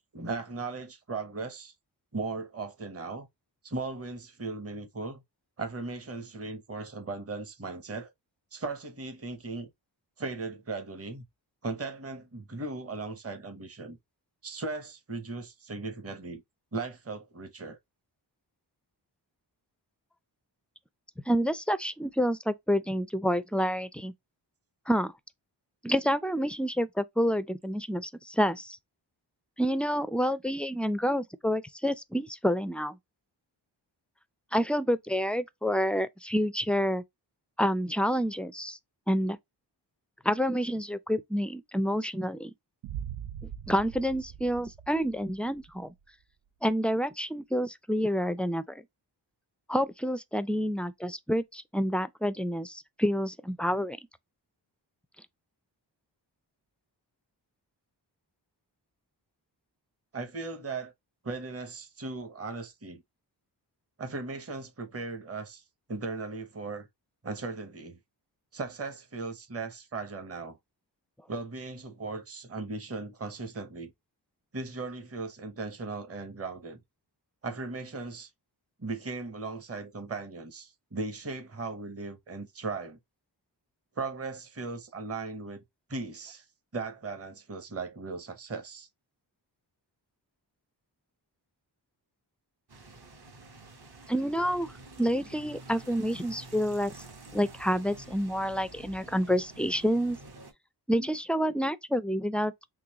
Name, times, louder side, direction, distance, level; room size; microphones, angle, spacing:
voice 1, 0.1-1.7 2.1-3.3 3.6-5.2 5.6-8.1 8.5-9.7 10.2-11.2 11.6-14.0 14.4-16.4 16.7-17.8 60.1-60.9 61.2-63.0 64.0-65.6 65.9-66.9 67.2-68.0 68.5-70.6 71.3-73.9 74.5-76.8 77.4-78.3 78.8-83.0 84.0-85.6 85.9-86.4 86.7-88.9 101.0-101.1, right 3 dB, 35° right, 0.9 m, -37 dB
voice 2, 21.3-24.1 24.9-25.1 25.8-28.8 29.6-33.0 34.5-37.0 37.6-38.8 39.1-39.4 40.2-42.5 43.4-45.9 46.6-48.8 49.7-54.0 94.1-94.7 95.0-96.9 97.3-100.2 100.9-102.5, equal, 5° left, 0.3 m, -28 dB
sound 1, 42.8-45.8, right 10 dB, 85° right, 0.5 m, -41 dB
sound 2, 92.7-100.5, right 2 dB, 60° right, 1.3 m, -49 dB
3.9 x 2.6 x 2.8 m
cardioid pair, 65°, 44 cm